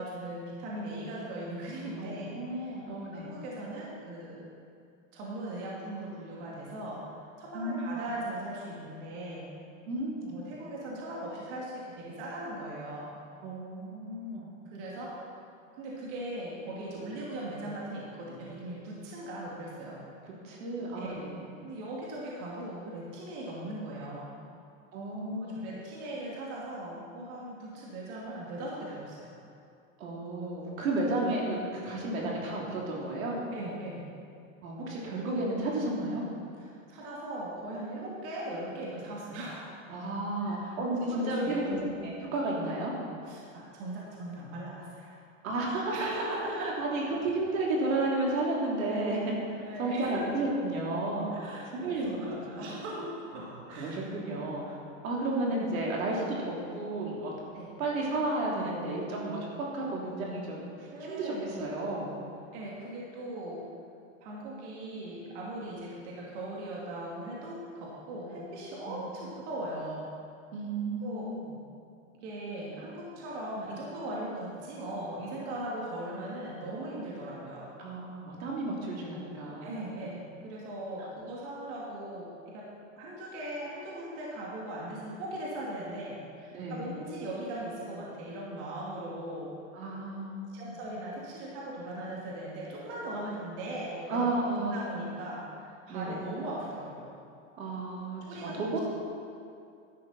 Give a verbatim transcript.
주는 비타민 A가 들어있는 크림인데 어 어 네. 한국에서는 그 전문 의약품으로 분류가 돼서 처방을 받아야지만 살 수 있는데 어 음. 태국에선 처방 없이 살 수 있고 되게 싸다는 거예요. 어. 그래서 근데 그게 거기 이제 올리브영 매장 같은 게 있거든요. 이름이 부츠인가 뭐 그랬어요. 부츠. 아 네. 네. 근데 여기저기 가도 레틴A가 없는 거예요. 그래 가지고 어. 레틴A를 찾아서 어 한 부츠 매장을 한 네다섯 개 다녔어요. 어 그 매장에 그 그 가신 매장에 다 없었던 거예요? 예예. 아 혹시 결국에는 찾으셨나요? 찾아서 거의 한 일곱 개 뭐 열 개 이렇게 사 왔어요. 아. 어 근데 정말 진짜로 피부 열심히. 보습에 효과가 있나요? 아 정작 저는 안 발라봤어요. 아 아니 그렇게 힘들게 돌아다니면서 하셨는데 정작 안 쓰셨군요. 선물용으로 받으셔서. 아 그러셨군요. 아 그러면은 이제 날씨도 덥고 어 더 네. 빨리 사 와야 되는데 일정이 뭐 촉박하고 굉장히 좀 힘드셨겠어요. 예. 그게 또 방콕이 아무리 이제 그때가 겨울이었다고 해도 덥고 햇빛이 엄청 뜨거워요. 그래서 음. 이게 '한국처럼 이 정도만이면 덥지 뭐.' 뭐 이 생각을 하고 걸으면은 너무 힘들더라고요. 아 막 땀이 막 줄줄 나니까. 예예. 그래서 그거 사 오라고 그러니까 한두 개 한두 군데 가 보고 안 됐으면 포기를 했어야 되는데 '아 네. 왠지 여기 가면 있을 것 같아.' 이런 마음으로 아. 지하철이나 택시를 타고 돌아다녔어야 되는데 '좀만 더 가면 된대.' 뭐 이러고 걷다 아. 보니까 발이 네네. 너무 아프더라고요. 아 그쵸. 아 초리가 너무 더웠 심해서.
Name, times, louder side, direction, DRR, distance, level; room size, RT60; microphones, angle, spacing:
voice 1, 0.0-2.8 3.1-4.5 5.1-7.0 7.4-9.5 10.3-13.1 14.7-15.2 15.7-20.0 21.0-21.2 21.6-24.3 25.4-29.3 33.5-34.1 36.6-39.8 40.4-40.6 41.0-41.8 43.3-45.2 45.9-46.9 49.6-50.5 51.3-54.0 57.5-57.7 60.9-61.7 62.5-63.7 64.2-70.1 71.0-71.3 72.1-77.7 79.6-82.7 83.0-89.5 90.5-94.3 94.7-97.1 98.2-98.6, right 1 dB, 55° right, -5 dB, 2.6 m, -39 dB
voice 2, 2.0-3.3 7.5-8.1 9.8-10.4 13.4-14.5 20.4-21.4 24.9-25.6 30.0-33.4 34.6-36.2 39.9-43.0 45.4-46.1 46.6-49.3 49.8-52.6 53.3-54.7 55.0-57.3 57.8-62.2 68.3-68.4 68.8-69.0 70.5-71.5 77.8-79.8 81.0-81.1 86.5-87.0 89.7-90.7 94.1-94.9 95.9-96.2 97.6-98.8, right 2 dB, 80° right, -3 dB, 3.3 m, -32 dB
12.0 x 11.0 x 4.3 m, 2.4 s
supercardioid pair, 135°, 41 cm